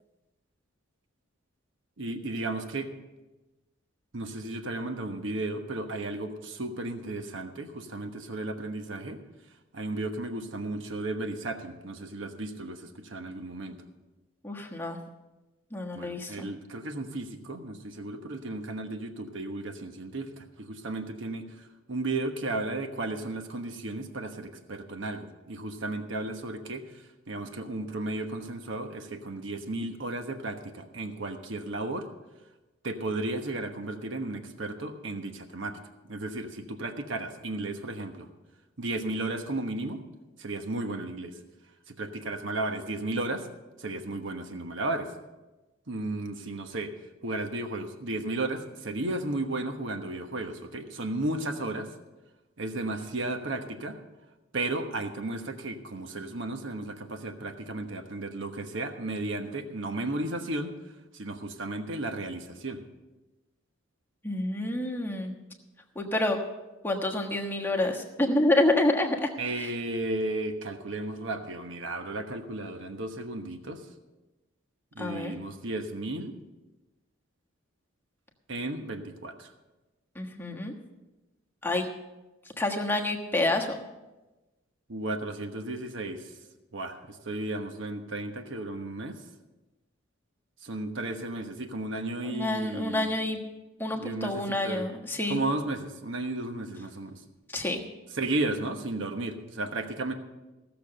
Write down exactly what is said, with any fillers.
Y, y digamos que, no sé si yo te había mandado un video, pero hay algo súper interesante justamente sobre el aprendizaje. Hay un video que me gusta mucho de Verisatium, no sé si lo has visto, lo has escuchado en algún momento. Uf, no, no, no lo he Bueno, visto. él creo que es un físico, no estoy seguro, pero él tiene un canal de YouTube de divulgación científica y justamente tiene un video que habla de cuáles son las condiciones para ser experto en algo y justamente habla sobre que, digamos que un promedio consensuado es que con diez mil horas de práctica en cualquier labor, te podrías llegar a convertir en un experto en dicha temática. Es decir, si tú practicaras inglés, por ejemplo, diez mil horas como mínimo, serías muy bueno en inglés. Si practicaras malabares diez mil horas, serías muy bueno haciendo malabares. Mm, si no sé, jugaras videojuegos diez mil horas, serías muy bueno jugando videojuegos, ¿ok? Son muchas horas, es demasiada práctica, pero ahí te muestra que como seres humanos tenemos la capacidad prácticamente de aprender lo que sea mediante no memorización, sino justamente la realización. Mm. Uy, pero ¿cuántos son diez mil horas? Eh, calculemos rápido, mira, abro la calculadora en dos segunditos, A ver. dividimos diez mil en veinticuatro. Ujú. Ay, casi un año y pedazo. Cuatrocientos dieciséis. Buah, esto dividámoslo en treinta que dura un mes. Son trece meses, sí, como un año Un año, un año y y uno y un punto uno mesecito año. ahí. Como dos Sí, meses, un año y dos meses más o menos. sí. Seguidos, ¿no? Sin dormir. O sea, prácticamente.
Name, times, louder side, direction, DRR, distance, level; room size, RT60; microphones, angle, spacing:
voice 1, 2.0-2.9 4.1-9.2 9.7-13.8 15.9-32.1 32.8-35.8 36.1-38.3 38.8-40.0 40.4-41.4 41.9-43.5 43.8-45.1 45.9-46.9 47.2-51.9 52.6-54.0 54.5-60.7 61.1-62.8 69.4-73.8 74.9-76.3 78.5-79.5 84.9-86.3 86.7-89.2 90.6-93.1 93.9-94.9 95.3-97.2 98.1-100.1, right 2 dB, 65° right, 6 dB, 1.2 m, -34 dB
voice 2, 14.4-15.0 15.7-16.5 64.2-65.3 65.9-66.4 66.8-69.3 69.6-69.7 75.0-75.4 80.1-80.7 81.6-81.9 82.6-83.8 92.2-93.4 93.8-95.4 97.5-97.8, left 1 dB, 10° left, 1 dB, 1.3 m, -28 dB
16.5 x 6.9 x 6.7 m, 1.1 s
head